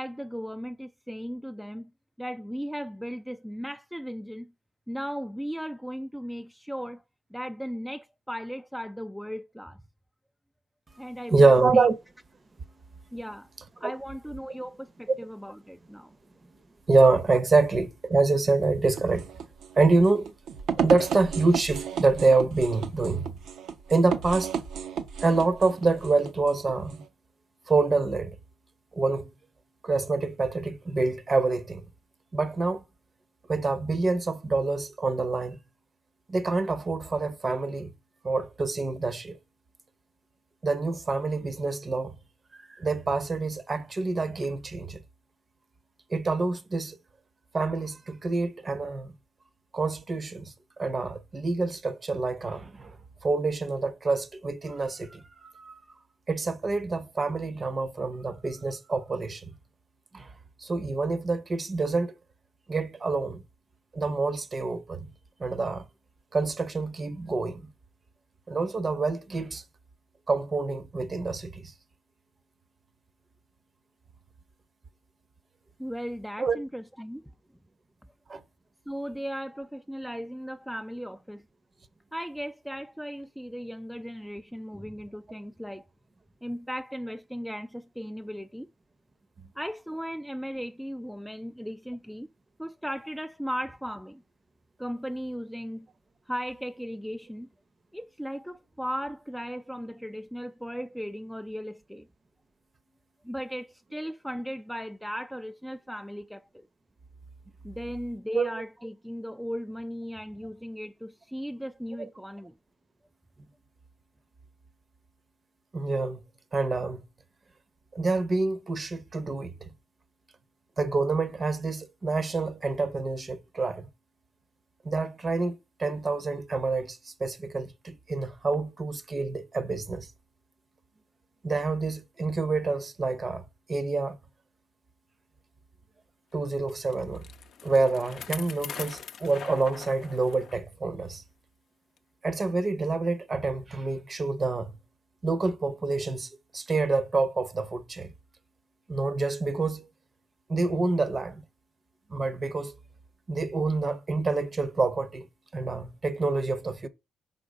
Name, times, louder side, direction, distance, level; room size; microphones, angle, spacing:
voice 1, 0.0-1.9 2.2-4.5 4.9-7.0 7.3-9.8 11.0-11.9 13.1-13.5 13.8-16.1 75.8-77.2 78.9-81.4 82.1-85.8 86.4-88.7 89.6-92.3 92.6-94.2 94.8-95.9 96.3-97.5 97.9-102.1 103.2-106.7 107.6-112.5, equal, ahead, 0.3 m, -37 dB
voice 2, 11.3-11.9 13.8-13.9 16.9-19.3 19.8-20.3 20.8-23.3 23.9-24.5 25.2-27.0 27.7-28.4 28.9-29.3 29.8-31.8 32.3-32.8 33.5-35.6 36.3-37.9 38.2-39.4 40.6-42.1 42.7-45.0 46.1-47.0 47.5-49.1 49.7-53.0 53.2-55.8 56.3-59.5 60.1-60.3 60.6-62.1 62.7-63.4 63.9-65.1 65.4-65.9 66.3-67.7 68.5-69.6 70.3-71.7 76.4-76.6 78.3-78.4 108.3-108.5 112.0-112.1 115.7-116.2 116.5-117.0 117.9-119.7 120.8-123.8 124.8-130.1 131.4-134.2 136.3-137.2 137.6-141.2 142.2-144.7 145.2-148.1 148.9-149.9 150.5-151.4 152.1-152.7 153.3-155.3 155.5-156.9, right 3 dB, 30° right, 0.7 m, -26 dB
sound 1, 18.9-27.1, right 7 dB, 75° right, 0.6 m, -33 dB
Bicycle, 136.7-140.6 141.1-141.2 142.0-142.1, left 7 dB, 65° left, 0.5 m, -42 dB
5.2 x 4.5 x 5.0 m
cardioid pair, 90°, 0 cm